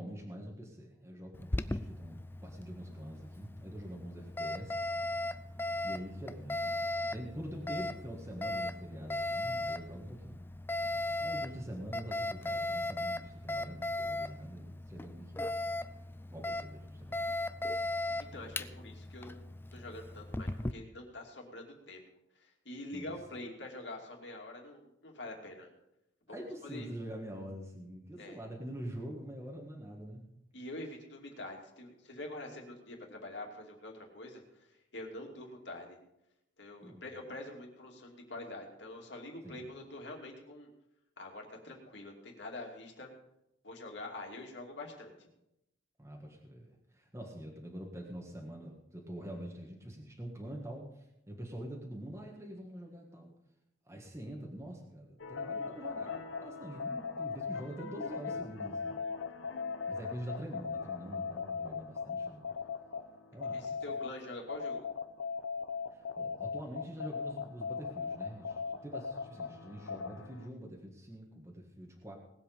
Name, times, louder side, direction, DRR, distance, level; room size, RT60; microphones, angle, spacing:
voice 1, 0.0-4.9 5.8-6.8 7.1-10.4 11.2-15.6 16.3-17.3 22.9-23.1 26.3-30.3 36.8-37.0 39.4-39.6 46.0-53.3 53.9-59.0 59.9-62.6 63.3-63.8 65.9-72.2, right 1 dB, 15° right, -1 dB, 1.7 m, -45 dB
Alarm, 1.3-20.7, left 2 dB, 10° left, 0.4 m, -37 dB
voice 2, 18.2-19.5 19.7-22.0 22.4-25.7 26.3-26.4 26.6-26.9 28.2-28.4 30.5-34.7 34.9-36.0 36.6-40.7 41.2-43.1 43.6-45.3 63.5-64.9, left 1 dB, 60° left, 1 dB, 2.7 m, -45 dB
sound 1, 55.2-64.1 64.5-70.5, left 5 dB, 85° left, 1.0 m, -39 dB
19.5 x 7.7 x 5.2 m, 0.85 s
head